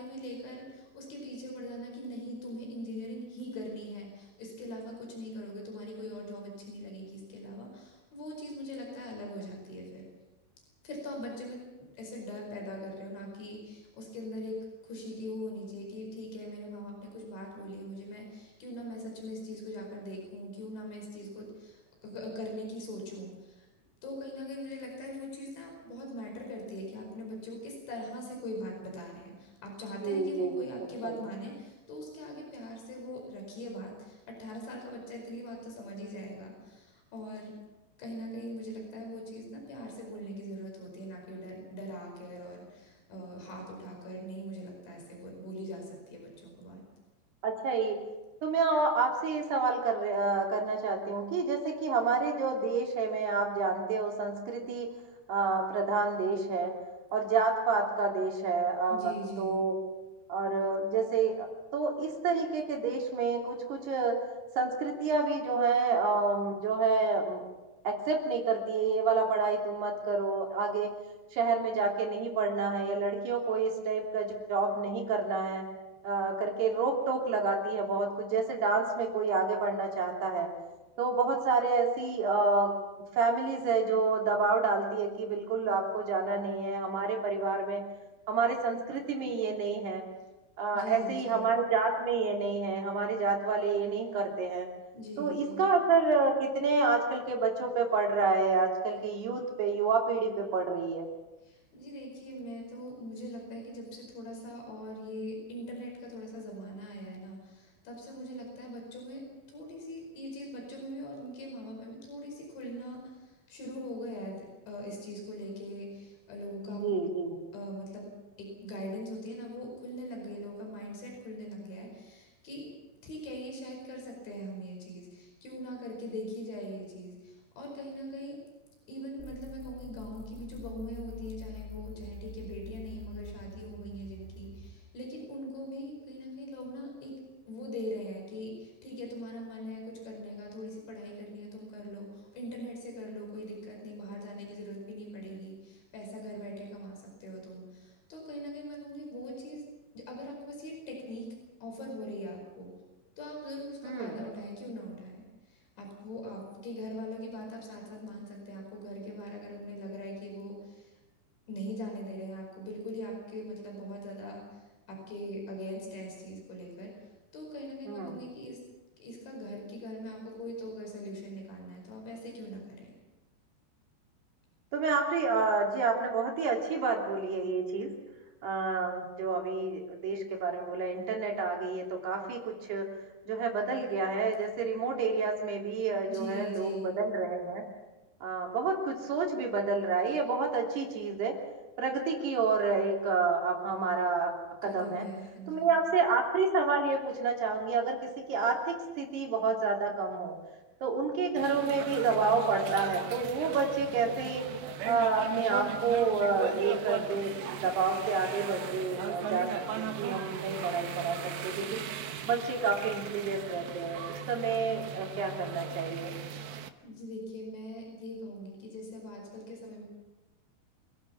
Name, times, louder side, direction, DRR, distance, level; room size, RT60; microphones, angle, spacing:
voice 1, 0.0-10.1 10.8-11.6 12.0-23.7 24.0-37.5 38.0-46.8 58.9-59.6 90.7-91.6 94.9-95.7 101.4-116.9 117.5-118.1 118.4-122.7 123.0-128.4 128.9-137.2 137.5-149.7 149.9-151.3 151.6-152.7 153.2-161.0 161.5-168.6 169.0-172.9 186.1-186.9 194.6-195.8 216.6-219.8, equal, 85° left, 0 dB, 7.4 m, -41 dB
voice 2, 30.0-30.5 31.0-31.2 47.4-48.0 48.4-54.9 55.3-56.7 57.1-59.7 60.3-64.1 64.6-67.4 67.8-70.9 71.3-75.6 76.0-80.5 81.0-82.7 83.2-87.8 88.3-90.0 90.6-94.7 95.2-101.1 116.7-117.3 153.8-154.1 167.9-168.1 174.7-177.9 178.4-182.9 183.3-187.6 188.2-191.3 191.8-194.3 194.6-195.0 195.5-198.0 198.3-200.3 200.8-204.4 204.8-209.5 209.8-211.2 211.4-211.8 212.3-216.1, right 4 dB, 65° right, 1 dB, 4.9 m, -29 dB
sound 1, 129.2-134.8, left 2 dB, 15° left, 2.6 m, -45 dB
sound 2, 201.4-216.7, right 9 dB, 90° right, 3.4 m, -37 dB
27.5 x 17.0 x 7.3 m, 1.1 s
omnidirectional pair, 5.1 m